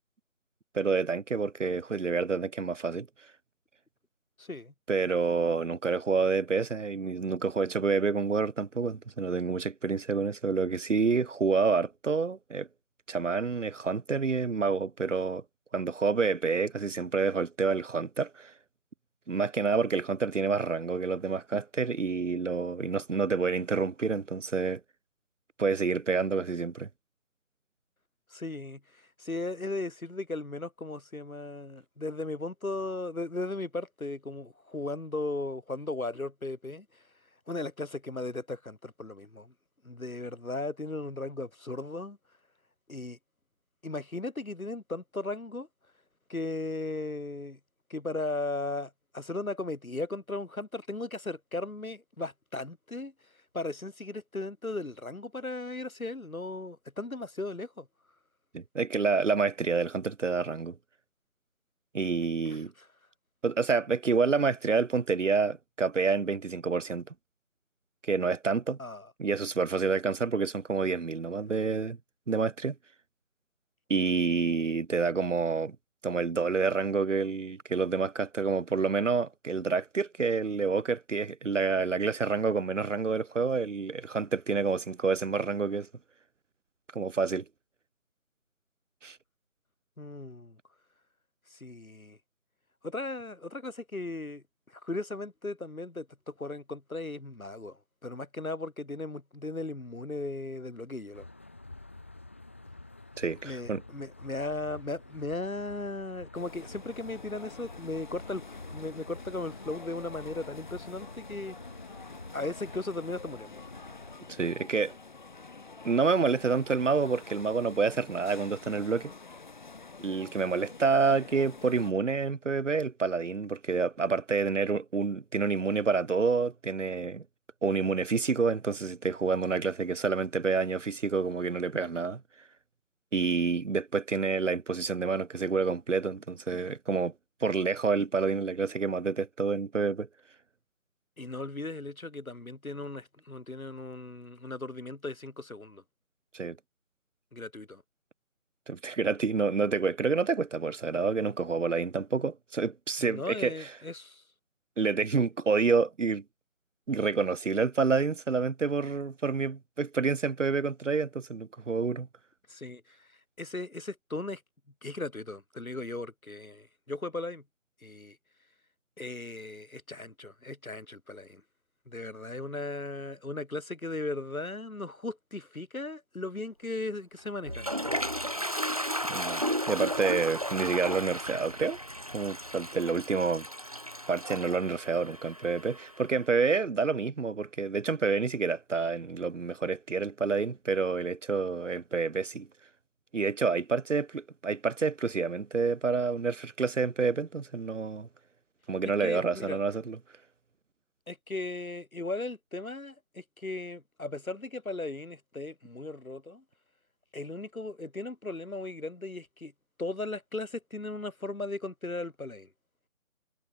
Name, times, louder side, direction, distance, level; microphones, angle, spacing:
voice 1, 0.7-3.1 4.9-12.7 13.1-15.4 15.7-18.5 19.3-24.8 25.6-26.9 58.5-60.8 61.9-62.7 63.4-67.1 68.0-68.8 69.2-72.0 72.3-72.8 73.9-75.8 76.0-85.9 86.9-87.4 89.0-89.2 103.2-103.8 114.4-114.9 115.8-119.1 120.0-127.2 127.6-132.2 133.1-137.1 137.4-140.1 146.3-146.6 148.7-153.7 154.8-156.2 156.9-162.1 179.1-181.8 182.1-183.5 184.1-192.5 193.1-198.1 198.7-200.0, right 4 dB, 60° right, 1.0 m, -28 dB
voice 2, 4.4-4.7 28.3-37.0 37.5-39.5 39.8-42.2 42.9-43.2 43.8-45.7 46.3-47.6 47.9-53.1 53.5-57.9 62.5-62.9 68.8-69.1 90.0-90.6 91.5-92.2 92.8-101.3 103.4-111.5 112.3-113.6 141.2-145.8 147.3-147.8 153.1-154.2 162.5-163.1 163.4-164.4 164.8-167.4 167.8-168.2 169.0-171.4 171.9-177.7 198.8-199.6 201.1-206.4 207.1-209.5 209.8-212.5, left 2 dB, 85° left, 5.0 m, -37 dB
sound 1, 101.1-114.2, left 2 dB, 10° left, 1.6 m, -48 dB
sound 2, 106.3-121.9, left 4 dB, 35° left, 6.0 m, -48 dB
Toilet flush, 177.2-186.1, equal, 25° right, 0.9 m, -34 dB
figure-of-eight pair, 175°, 41 cm